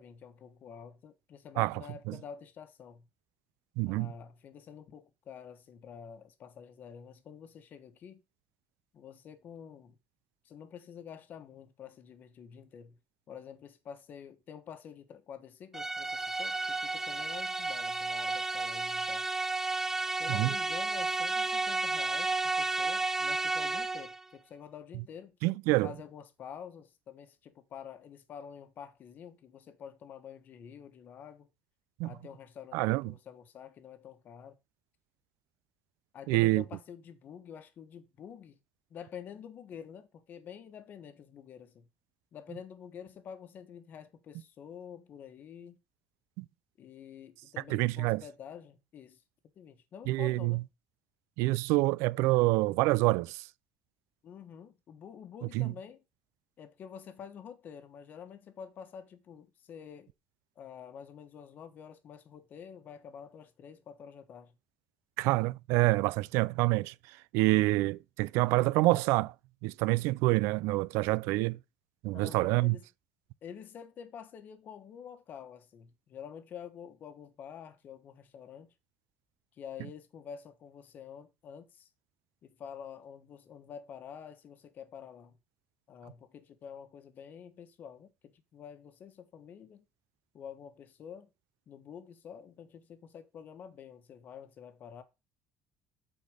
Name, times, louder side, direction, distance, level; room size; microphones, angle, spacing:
voice 1, 0.0-3.1 3.9-8.2 8.9-10.0 10.4-13.0 13.3-19.3 20.2-25.4 25.8-31.5 32.0-34.6 36.1-38.6 38.9-41.9 42.3-45.8 46.8-49.2 49.6-50.7 54.2-56.0 56.6-60.1 60.6-64.6 67.5-67.9 72.1-72.8 73.4-78.7 79.5-81.9 82.4-85.4 85.9-89.8 90.3-91.3 91.7-95.0, left 7 dB, 40° left, 1.2 m, -48 dB
voice 2, 1.6-2.2 3.8-4.1 20.3-20.5 25.4-25.9 32.0-32.1 32.7-33.1 36.3-36.6 46.4-46.5 47.7-48.2 50.1-50.6 51.4-53.5 55.5-55.7 65.2-69.3 69.6-71.6 72.0-72.8, right 21 dB, 90° right, 0.4 m, -27 dB
sound 1, 15.7-24.2, right 3 dB, 10° right, 0.4 m, -32 dB
8.6 x 4.3 x 6.3 m
cardioid pair, 155°, 5 cm